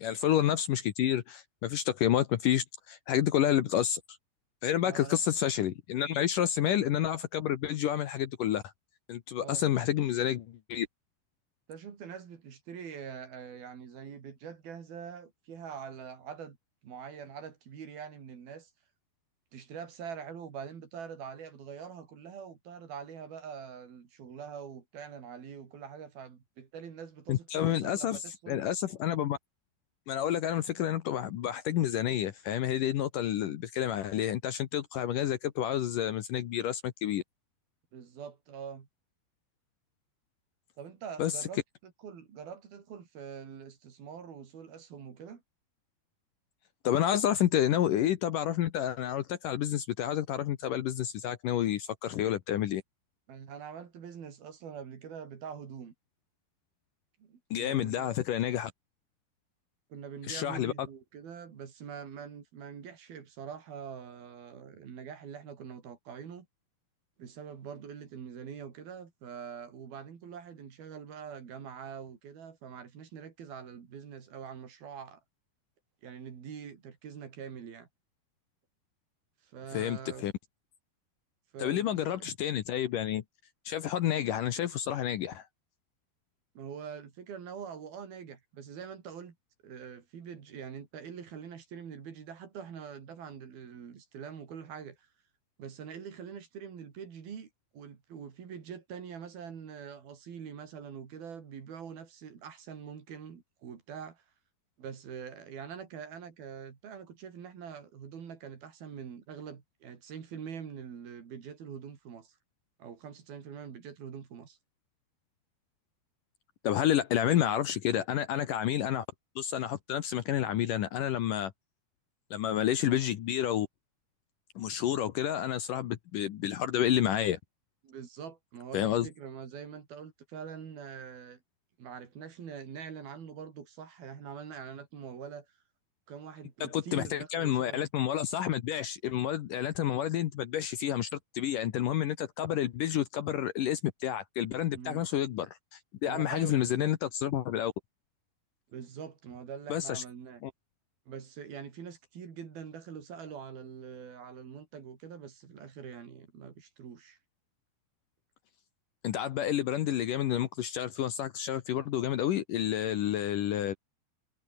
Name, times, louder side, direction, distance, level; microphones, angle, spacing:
voice 1, 0.0-4.0 4.6-8.6 9.1-10.9 27.3-28.2 28.5-29.4 30.1-37.2 41.2-41.5 46.8-52.8 57.5-58.7 60.3-60.9 79.7-80.3 81.6-83.2 83.7-85.4 116.6-119.0 119.4-121.5 122.3-123.7 124.6-127.4 128.7-129.1 136.6-141.1 141.3-145.5 145.7-147.7 149.7-150.0 150.4-150.5 159.0-163.7, left 11 dB, 65° left, 2.4 m, -29 dB
voice 2, 4.8-5.2 6.3-6.5 9.4-9.7 11.7-16.6 16.8-18.7 19.5-28.6 37.9-38.9 40.8-45.4 53.3-55.9 57.2-58.1 59.9-66.5 67.2-75.2 76.0-77.9 79.4-80.3 81.5-82.3 86.5-89.4 89.6-95.0 95.6-104.2 104.8-112.3 112.8-114.6 127.8-131.4 131.8-135.5 136.1-137.9 144.7-145.1 146.0-146.9 148.7-150.4 151.1-157.2, right 7 dB, 65° right, 5.0 m, -44 dB
omnidirectional pair, 4.7 m